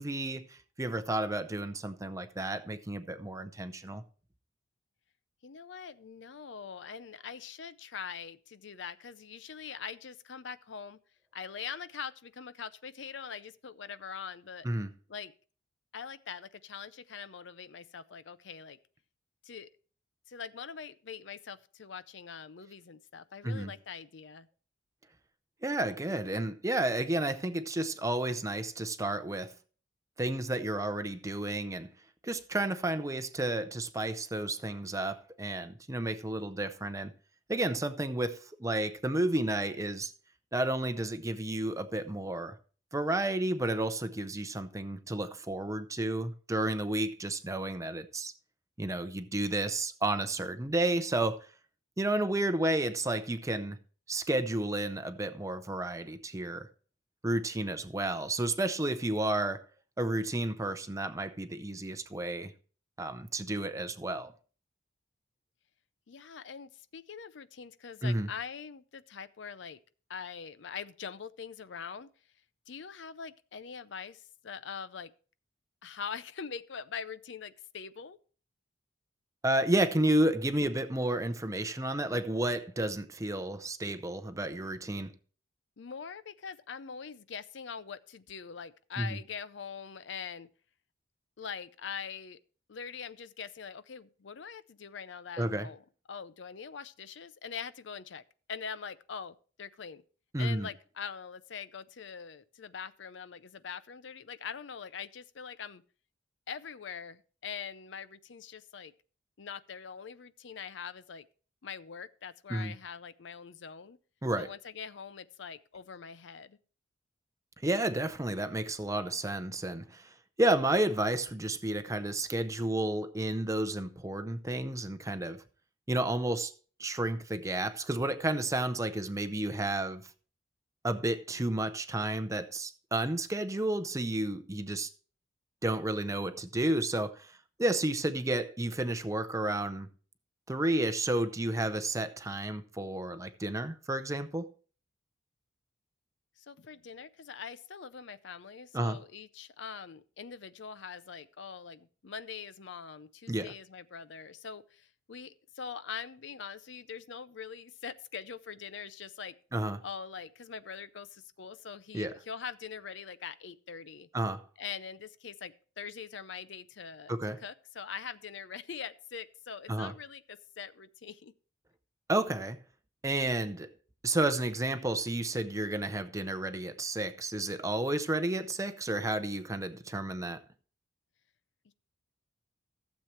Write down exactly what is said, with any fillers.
Have you ever thought about doing something like that, making it a bit more intentional? You know what? No. And I should try to do that because usually I just come back home, I lay on the couch, become a couch potato, and I just put whatever on. But Mhm. like, I like that, like a challenge to kind of motivate myself. Like, okay, like to to like motivate bait myself to watching uh, movies and stuff. I really like Mhm. the idea. Yeah, good. And yeah, again, I think it's just always nice to start with things that you're already doing and just trying to find ways to to spice those things up and, you know, make it a little different. And again, something with like the movie night is not only does it give you a bit more variety, but it also gives you something to look forward to during the week, just knowing that it's, you know, you do this on a certain day. So you know, in a weird way, it's like you can schedule in a bit more variety to your routine as well. So, especially if you are a routine person, that might be the easiest way um, to do it as well. Yeah, and speaking of routines, because like Mhm. I'm the type where like I I jumble things around. Do you have like any advice that, of like how I can make my my routine like stable? Uh, yeah, can you give me a bit more information on that? Like, what doesn't feel stable about your routine? More because I'm always guessing on what to do. Like I Mhm. get home and like I literally I'm just guessing like, okay, what do I have to do right now that I'm Okay. home? Oh, do I need to wash dishes? And then I had to go and check. And then I'm like, oh, they're clean. And then like, Mhm. I don't know, let's say I go to to the bathroom and I'm like, is the bathroom dirty? Like, I don't know. Like I just feel like I'm everywhere and my routine's just like not there. The only routine I have is like my work. That's where I Mhm. have like my own zone. But Right. once I get home, it's like over my head. Yeah, definitely. That makes a lot of sense. And yeah, my advice would just be to kind of schedule in those important things and kind of, you know, almost shrink the gaps. Cause what it kind of sounds like is maybe you have a bit too much time that's unscheduled. So you, you just don't really know what to do. So yeah, so you said you get, you finish work around three ish. So do you have a set time for like dinner, for example? So for dinner, because I still live with my family, Uh so huh. each um individual has like, oh, like Monday is mom, Yeah. Tuesday is my brother. So we so I'm being honest with you, there's no really set schedule for dinner. It's just like, Uh huh. oh, like because my brother goes to school, so he Yeah. he'll have dinner ready like at eight thirty. Uh huh. And in this case, like Thursdays are my day to to Okay. cook. So I have dinner ready at six. So Uh it's not huh. really like a set routine. Okay. And so as an example, so you said you're gonna have dinner ready at six. Is it always ready at six, or how do you kinda determine that?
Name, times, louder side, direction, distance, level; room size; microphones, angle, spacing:
voice 1, 0.0-4.0 14.6-14.9 23.4-23.7 25.6-29.5 30.2-31.9 32.2-37.1 37.5-40.1 40.5-42.6 42.9-48.3 48.8-51.5 52.0-53.8 54.1-56.7 57.2-59.6 60.0-62.5 63.0-64.3 68.0-68.3 79.4-85.1 89.0-89.2 95.4-95.7 100.3-100.7 112.5-112.7 114.2-114.5 117.6-125.4 125.9-126.5 126.8-130.1 130.8-134.9 135.6-139.9 140.5-144.5 148.7-149.0 153.3-153.5 159.5-159.8 161.9-162.1 164.1-164.4 167.1-167.4 169.7-169.9 172.1-172.6 173.0-173.7 174.0-180.4, right 1 dB, 15° right, 0.6 m, -31 dB
voice 2, 5.4-11.0 11.3-14.7 15.1-15.3 15.9-18.8 19.4-19.7 20.3-24.5 66.1-69.8 70.1-72.1 72.7-75.1 75.8-78.2 85.8-90.5 91.4-92.4 92.7-95.8 96.1-98.2 98.5-100.0 100.4-105.8 106.5-108.9 109.4-111.2 111.6-114.0 114.4-116.6 146.5-159.3 159.8-164.1 164.6-171.3 181.7-181.8, left 6 dB, 70° left, 0.5 m, -43 dB
15.0 x 7.4 x 3.2 m
head